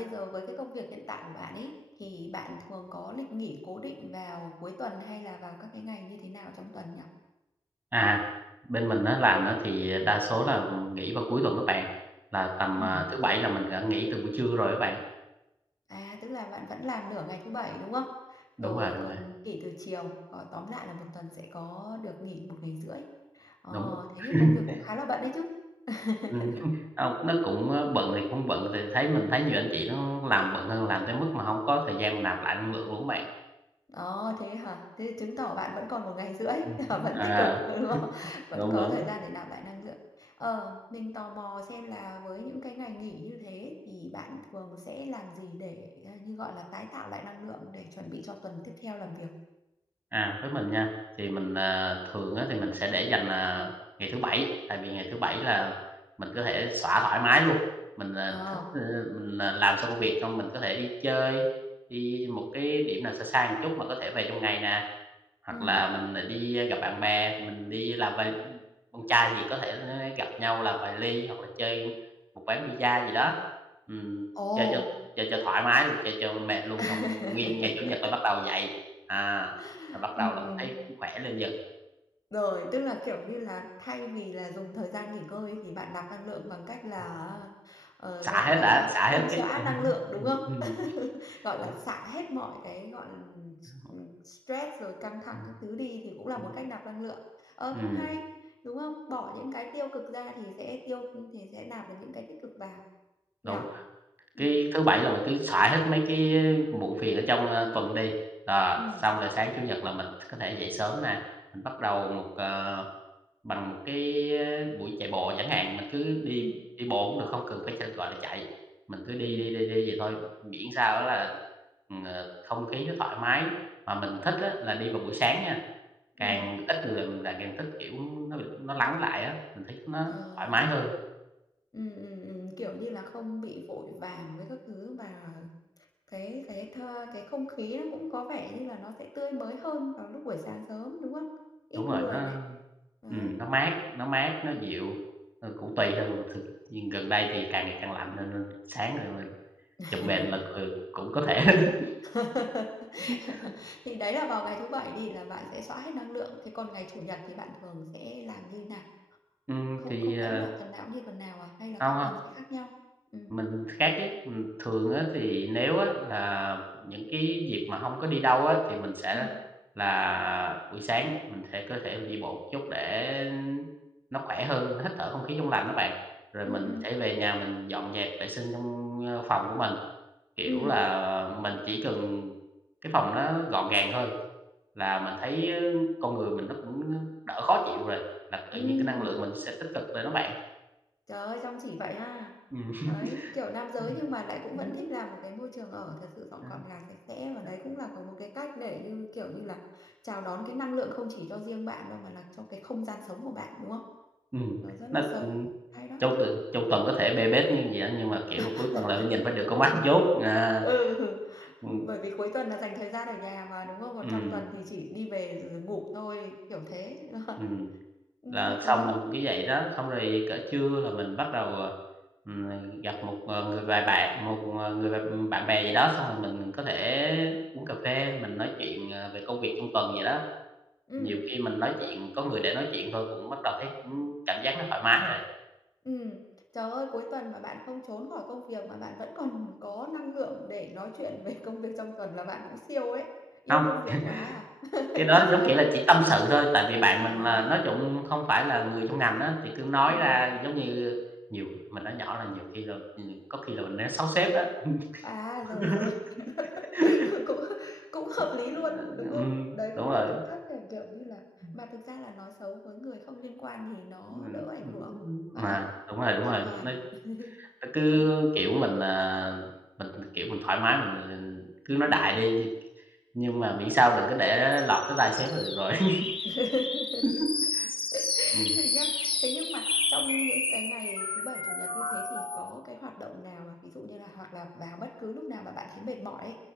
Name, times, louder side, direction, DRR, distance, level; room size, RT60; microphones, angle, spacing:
voice 1, 0.0-1.7 2.0-7.1 12.8-13.1 15.9-23.0 23.3-25.5 25.9-26.6 33.9-49.3 58.3-58.7 65.5-65.8 74.3-74.9 76.8-78.1 79.6-80.7 82.3-102.8 103.4-103.7 104.3-104.6 108.8-109.0 116.4-116.6 119.2-119.5 126.2-126.5 130.1-130.6 131.7-135.5 136.1-141.3 141.7-142.4 143.0-143.4 144.5-144.7 149.8-150.4 152.0-158.8 159.8-162.7 163.1-163.3 169.1-169.4 176.4-176.9 180.4-180.8 188.5-189.2 191.1-192.3 192.8-203.8 204.6-205.3 205.7-206.0 208.3-209.1 210.6-217.4 218.2-218.9 230.9-231.2 235.8-236.2 236.5-243.1 243.4-245.6 247.1-247.6 249.9-250.3 255.0-256.0 256.4-261.2 261.5-265.0 265.3-265.6 266.2-266.7 267.0-267.4 267.9-268.1 271.9-272.1 276.2-277.0 277.9-286.4, left 2 dB, 40° left, 4 dB, 6.2 m, -37 dB
voice 2, 7.9-8.2 8.7-11.9 12.3-15.0 18.6-19.2 23.7-24.6 26.3-33.3 36.9-37.6 38.5-39.0 50.1-50.9 51.2-53.7 54.0-55.7 56.2-57.6 58.0-58.4 58.7-61.4 61.9-64.8 65.4-68.6 68.9-71.9 72.5-73.4 73.9-74.3 74.6-74.8 75.2-78.7 79.1-79.5 79.9-80.7 81.0-81.6 88.2-89.9 90.5-90.7 95.3-95.5 96.4-96.5 97.7-98.1 103.4-103.6 104.4-108.1 108.5-111.2 111.5-112.9 113.4-116.5 116.8-118.4 118.9-121.4 121.9-123.5 123.9-125.6 126.2-130.9 141.8-142.4 143.1-145.0 145.4-146.4 146.7-149.3 149.9-151.9 153.1-153.5 159.5-160.5 161.8-162.1 163.3-169.3 169.8-173.7 174.1-175.9 176.3-179.8 180.4-182.3 182.8-184.1 184.8-188.0 188.3-189.4 189.7-190.3 192.5-193.3 194.5-194.9 196.4-196.6 204.3-204.6 204.9-205.5 206.0-210.6 211.6-211.9 214.0-214.4 217.4-217.7 218.3-221.7 222.3-230.2 231.0-235.2 243.5-244.4 245.0-250.9 251.3-255.0 255.5-255.9 256.7-257.1 258.7-260.2 261.4-261.5 264.1-266.8 267.7-269.5 269.8-272.5 273.1-276.1 277.0-277.1 277.5-277.7 278.3-278.6, right 1 dB, 20° right, 4 dB, 6.5 m, -29 dB
sound 1, 274.5-282.5, left 4 dB, 75° left, 3.0 m, -31 dB
29.5 x 21.0 x 9.1 m, 0.94 s
wide cardioid pair, 100°, 9 cm